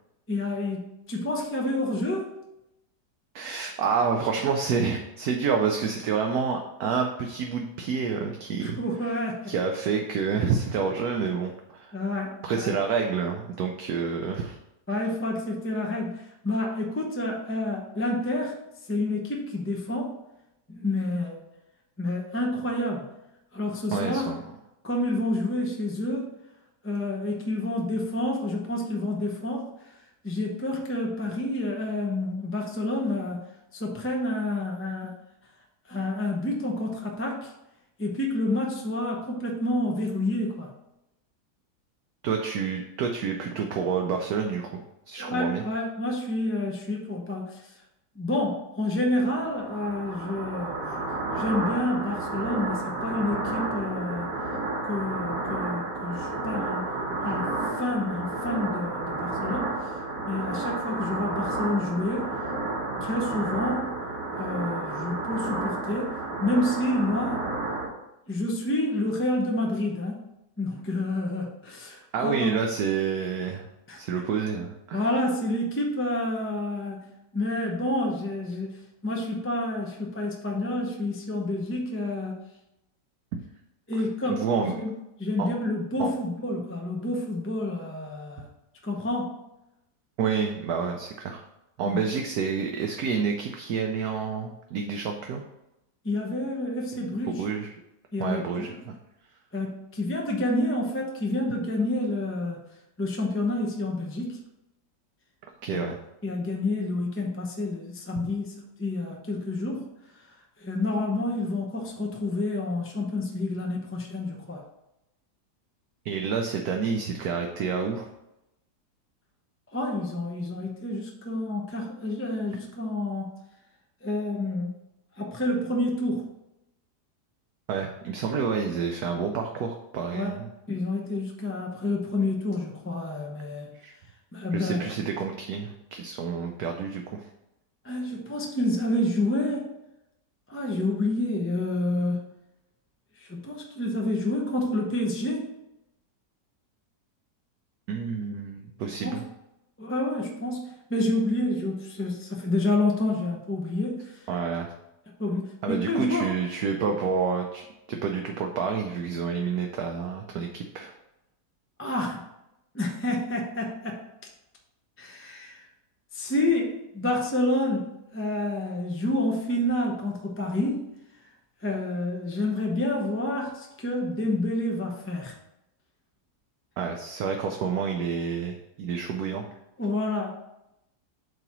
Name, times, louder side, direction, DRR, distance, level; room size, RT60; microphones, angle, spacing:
voice 1, 0.3-2.3 8.6-9.5 11.9-12.7 14.9-18.5 18.9-20.2 20.7-21.4 22.0-23.1 23.5-24.3 24.8-26.3 26.8-29.7 30.2-33.4 33.7-35.2 35.9-37.5 38.0-40.7 45.2-47.7 48.1-51.0 51.3-54.3 54.8-56.9 57.2-57.5 57.7-59.9 60.2-62.3 63.0-63.9 64.4-67.4 68.3-70.2 70.6-72.5 73.9-74.0 74.9-77.1 77.3-82.4 83.9-84.9 85.2-88.5 88.8-89.4 91.9-92.0 96.0-97.5 98.1-98.8 99.5-102.6 103.0-104.4 105.7-105.8 106.2-114.6 119.7-123.4 124.0-124.7 125.2-126.3 130.1-130.3 130.7-133.8 134.3-134.9 137.8-139.7 140.5-142.2 143.2-145.5 149.0-149.3 149.8-154.3 155.2-156.3 161.8-162.2 162.7-164.0 165.0-165.7 166.1-170.9 171.6-175.3 179.8-180.3, left 1 dB, 15° left, 0 dB, 0.4 m, -29 dB
voice 2, 3.3-9.1 9.5-12.0 12.4-14.6 23.9-24.4 42.2-45.6 72.1-73.6 74.0-75.1 84.3-84.8 85.4-85.5 86.0-86.1 90.2-91.4 91.8-95.4 97.0-97.1 97.4-97.7 98.2-98.9 105.6-106.0 116.0-118.1 127.7-130.5 133.8-133.9 134.5-137.3 147.9-149.2 154.3-154.7 155.6-160.9 176.8-179.4, right 6 dB, 70° right, 3 dB, 1.1 m, -29 dB
sound 1, 49.3-67.9, right 2 dB, 90° right, 1.7 m, -31 dB
7.8 x 2.9 x 6.0 m, 0.89 s
omnidirectional pair, 1.8 m